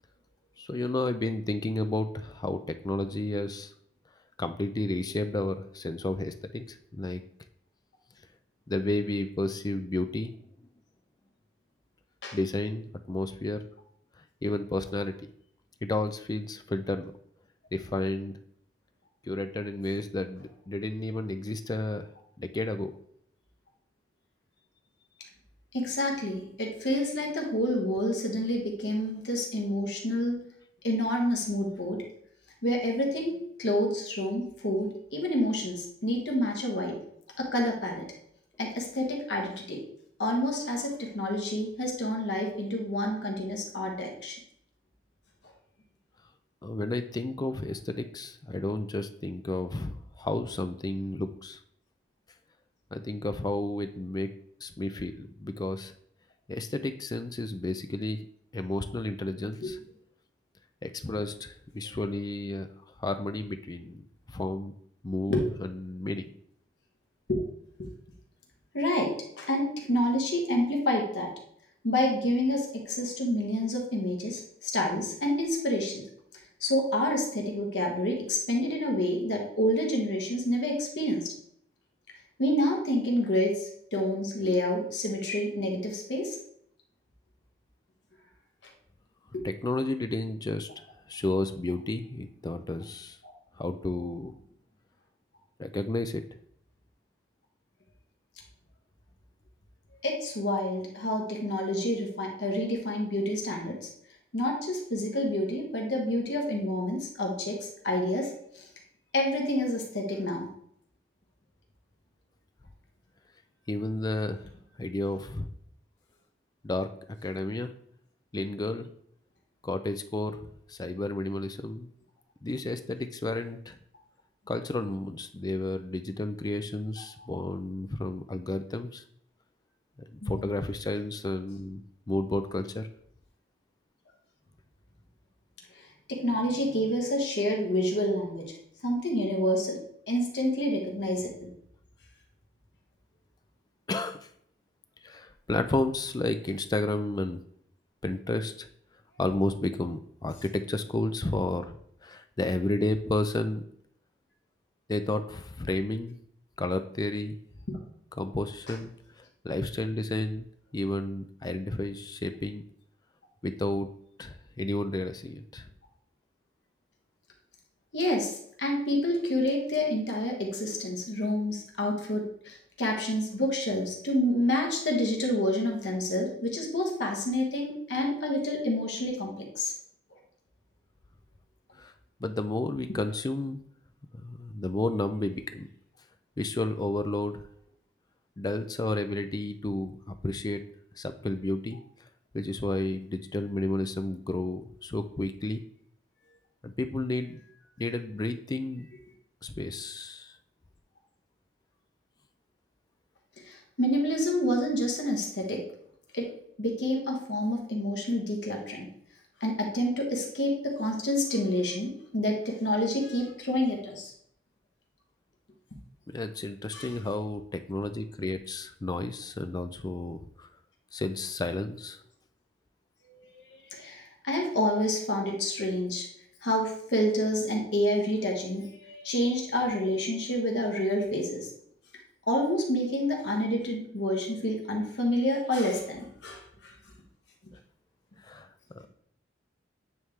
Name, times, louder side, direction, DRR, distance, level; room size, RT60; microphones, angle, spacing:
voice 1, 0.6-3.7 4.4-7.2 8.7-10.4 12.3-13.6 14.4-15.1 15.8-17.0 17.7-18.4 19.2-22.1 22.4-22.9 46.6-51.6 52.9-54.3 54.6-55.9 56.5-58.2 58.5-59.8 60.8-62.7 63.0-64.7 65.0-66.3 89.4-90.7 91.1-93.2 93.6-94.4 95.6-96.2 113.7-114.5 114.8-115.5 116.6-116.9 117.2-117.7 118.3-118.9 119.6-121.9 122.4-123.8 124.5-129.0 130.1-131.8 132.1-132.9 143.9-144.3 145.0-147.4 148.0-148.7 149.2-151.8 152.0-153.6 154.9-156.2 156.6-157.4 158.2-158.9 159.4-160.5 160.7-162.6 163.4-163.9 164.2-165.7 181.8-181.9 182.2-183.6 184.2-185.7 186.4-187.4 188.4-190.6 191.0-191.8 192.3-195.6 196.6-197.4 197.8-198.9 199.4-200.3 216.1-220.5 220.9-222.0 238.2-238.5, left 2 dB, 20° left, 10 dB, 0.4 m, -32 dB
voice 2, 25.7-30.4 30.8-32.0 32.6-37.0 37.4-38.0 38.6-39.8 40.2-44.4 59.6-59.7 65.3-65.5 67.3-67.4 68.7-71.3 71.8-76.0 76.6-81.3 82.4-86.4 89.3-89.4 93.2-93.3 100.0-103.7 104.3-108.3 108.5-108.6 109.1-110.5 130.2-130.5 136.1-138.4 138.8-139.8 140.1-141.5 157.7-157.8 167.9-168.3 168.6-179.7 203.5-205.6 206.1-206.3 206.6-208.9 209.4-214.1 216.7-216.9 223.1-226.1 226.4-231.5 232.3-236.7, left 1 dB, 85° left, 0 dB, 1.5 m, -28 dB
9.3 x 3.6 x 3.2 m, 0.66 s
head